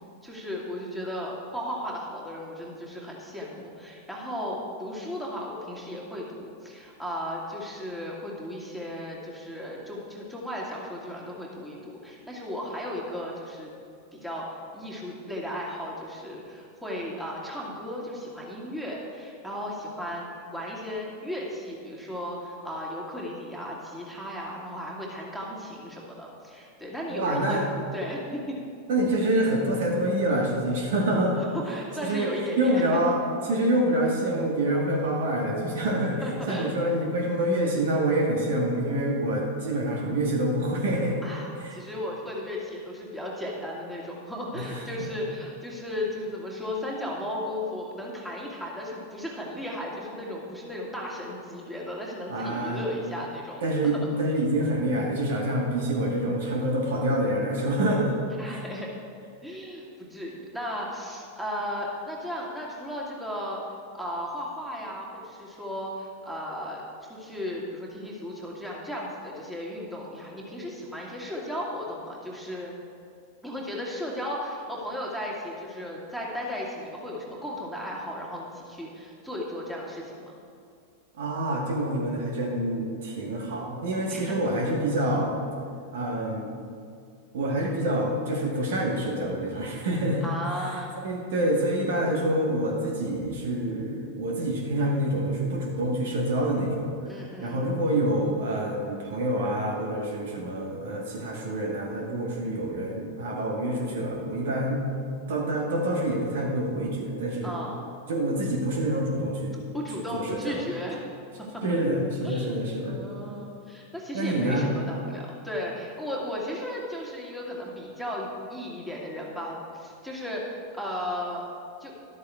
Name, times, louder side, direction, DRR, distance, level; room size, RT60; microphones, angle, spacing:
voice 1, 0.2-13.7 14.1-27.6 27.9-28.6 31.4-32.7 36.2-37.0 41.2-53.7 58.4-58.9 59.4-63.6 63.9-72.8 73.4-80.4 84.1-84.4 90.2-91.0 97.1-97.7 107.4-107.8 109.7-111.0 111.5-111.6 112.2-121.4 121.8-121.9, left 1 dB, 5° right, -4 dB, 2.1 m, -35 dB
voice 2, 27.1-27.7 28.9-31.4 32.0-32.3 32.6-33.2 33.4-41.2 41.6-41.8 44.5-45.1 52.3-52.9 53.6-58.1 58.5-58.6 81.2-85.4 85.9-86.5 87.3-90.2 90.6-104.8 105.3-107.5 108.1-109.6 110.1-110.7 111.6-113.0 114.1-114.7, right 1 dB, 55° right, -1 dB, 1.4 m, -27 dB
13.0 x 12.5 x 2.4 m, 2.3 s
figure-of-eight pair, 90°, 0 cm